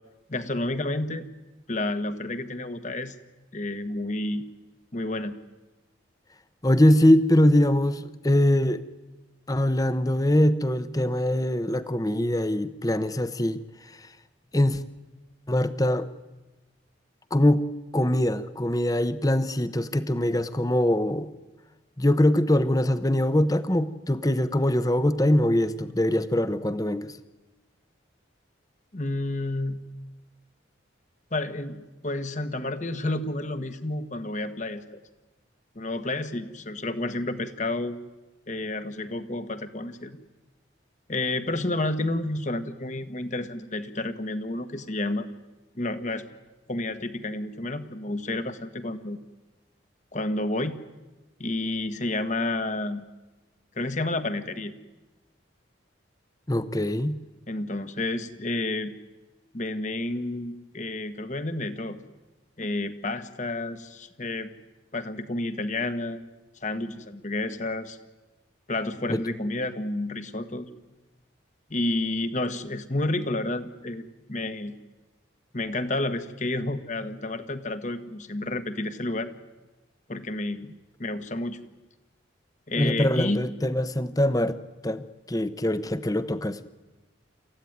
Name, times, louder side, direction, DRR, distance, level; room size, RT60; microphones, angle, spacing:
voice 1, 0.3-1.2 1.7-3.1 3.5-4.4 4.9-5.4 28.9-29.8 31.3-35.0 35.7-38.0 38.5-40.2 41.1-45.3 45.7-46.2 46.7-49.2 50.1-50.8 51.4-53.0 53.8-54.7 57.5-58.9 59.5-62.0 62.6-64.5 64.9-66.2 66.6-68.0 68.7-70.7 71.7-74.0 74.3-74.7 75.5-79.3 80.1-80.7 81.0-81.6 82.7-83.4, left 2 dB, 40° left, 10 dB, 1.4 m, -30 dB
voice 2, 6.6-8.8 9.5-13.6 14.5-14.8 15.5-16.1 17.3-17.6 17.9-21.3 22.0-27.1 56.5-57.2 69.1-69.2 82.8-84.6 84.8-85.0 85.3-86.6, left 1 dB, 20° left, 13 dB, 0.8 m, -23 dB
28.0 x 15.0 x 9.5 m, 1.1 s
head